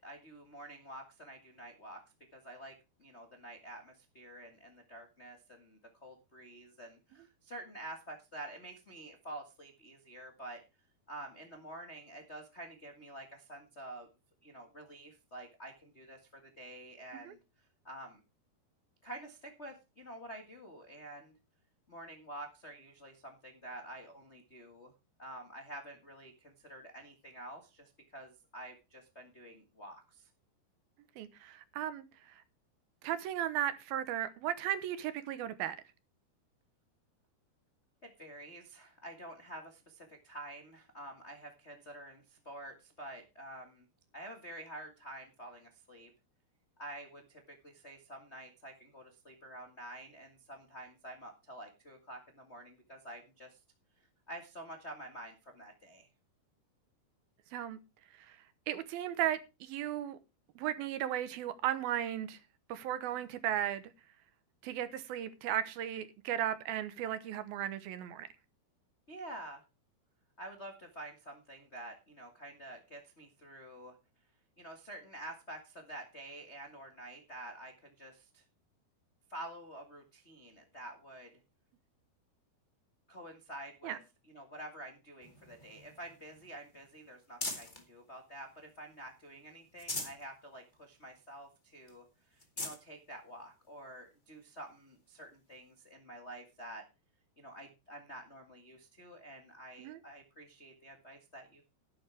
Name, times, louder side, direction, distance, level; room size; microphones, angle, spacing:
voice 1, 0.0-2.0 2.3-2.7 3.0-10.6 11.1-14.1 14.4-17.4 17.8-18.2 19.0-21.3 21.9-24.9 25.2-30.3 38.0-43.8 44.1-46.1 46.8-53.6 54.3-56.1 63.3-63.4 69.1-69.6 70.4-74.0 74.6-78.4 79.3-81.3 83.1-84.0 84.3-92.0 92.3-96.8 97.4-101.6, right 1 dB, 85° left, 0.6 m, -49 dB
voice 2, 31.2-32.4 33.0-35.8 57.5-57.8 58.2-58.4 58.7-60.2 60.6-62.4 62.7-63.9 64.6-68.3 83.8-84.0 99.8-100.0, right 11 dB, 75° right, 2.6 m, -36 dB
Drop Paper on Crumpled Tissues, 85.2-87.9 88.4-89.2 89.6-90.3 90.7-90.8 91.2-91.3 91.9-92.0 92.3-92.8 93.6-93.7 95.5-95.6, left 2 dB, 25° left, 1.0 m, -42 dB
13.0 x 11.0 x 3.5 m
omnidirectional pair, 4.8 m